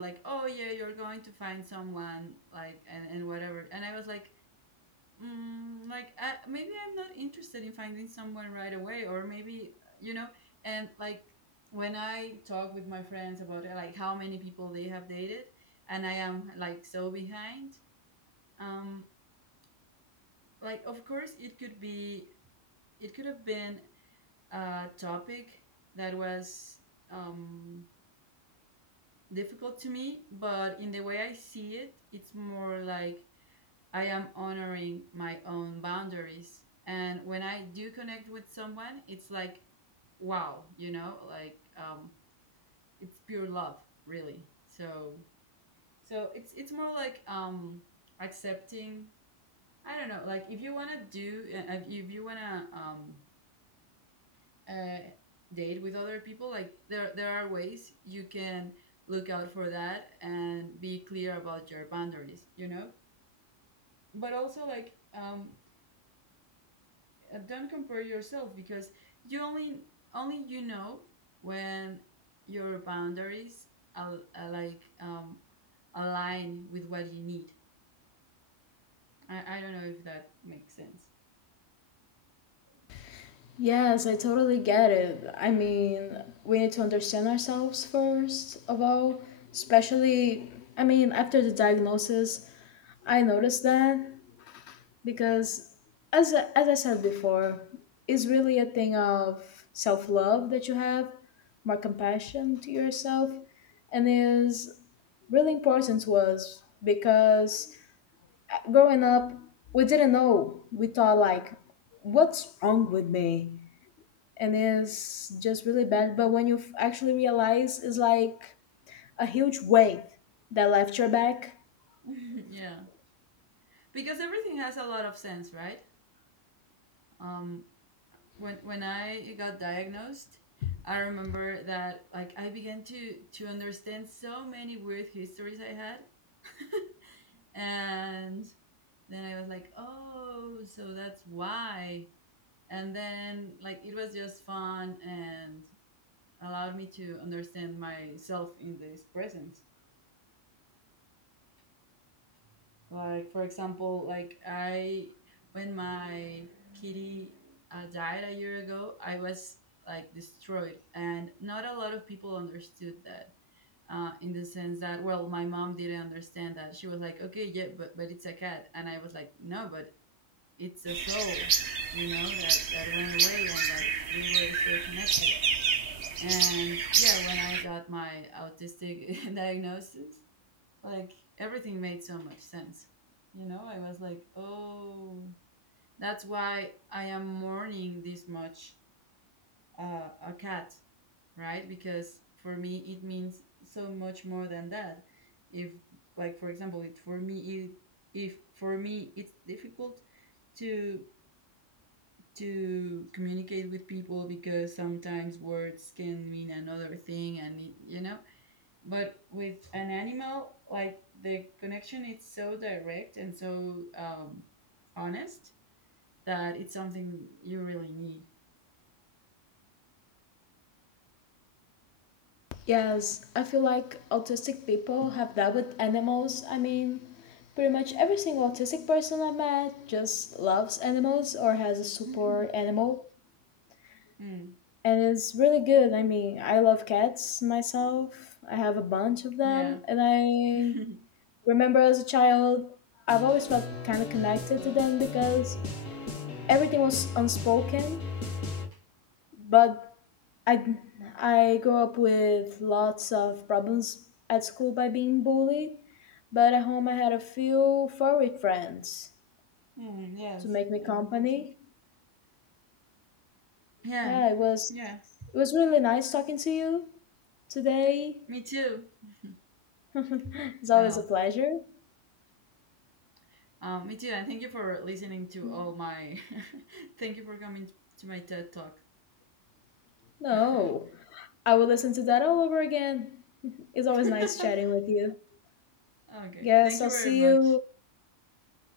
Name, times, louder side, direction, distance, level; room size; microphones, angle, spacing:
voice 1, 0.0-4.3 5.2-11.2 11.7-15.5 15.9-17.8 18.6-19.1 20.6-22.3 23.0-23.9 24.5-25.6 25.9-26.8 27.1-27.9 29.3-33.2 33.9-36.6 36.9-39.6 40.2-42.1 43.0-44.5 44.8-45.2 46.1-47.8 48.2-49.1 49.8-53.2 54.7-55.1 55.5-58.7 59.1-62.9 64.1-65.6 67.3-69.8 70.1-71.1 71.4-72.0 72.5-73.6 73.9-75.4 75.9-77.5 79.3-81.0 122.0-122.9 123.7-125.9 127.2-127.7 128.4-130.3 130.6-136.1 136.4-138.5 139.1-142.1 142.7-145.7 146.4-149.5 152.9-159.5 159.8-163.3 163.9-169.9 170.6-171.5 171.9-175.4 176.2-180.2 180.8-182.8 183.3-185.4 186.0-188.7 189.8-190.8 191.4-195.8 196.2-197.8 198.1-200.3 200.6-201.1 202.4-208.4 208.8-214.4 215.0-215.4 216.3-218.3 232.0-232.5 234.2-234.6 239.4-239.8 240.5-241.1 259.8-261.4 263.8-264.3 264.7-265.3 268.3-269.4 270.7-271.0 273.3-278.8 280.3-280.7 283.9-284.7 286.1-287.4, right 2 dB, 20° right, 0.7 m, -38 dB
voice 2, 82.9-83.3 83.6-92.5 93.0-94.2 94.5-94.8 95.0-95.6 96.1-97.8 98.1-101.2 101.6-103.4 103.9-104.7 105.3-107.8 108.5-109.5 109.7-111.6 112.0-113.7 114.4-118.5 118.9-120.1 120.5-121.5 130.6-130.7 222.7-233.1 234.8-240.8 241.4-242.8 243.1-245.6 246.5-248.1 249.4-249.9 250.5-254.0 254.3-255.8 256.3-259.1 260.4-261.5 264.0-264.7 265.3-266.8 267.5-268.3 269.9-271.6 275.4-275.6 280.2-280.8 281.1-283.1 283.4-285.2 286.4-287.6, left 8 dB, 65° left, 0.9 m, -26 dB
sound 1, 170.9-177.6, right 6 dB, 65° right, 1.1 m, -28 dB
sound 2, 243.1-248.7, left 3 dB, 80° left, 1.8 m, -36 dB
5.6 x 3.7 x 5.9 m
omnidirectional pair, 1.3 m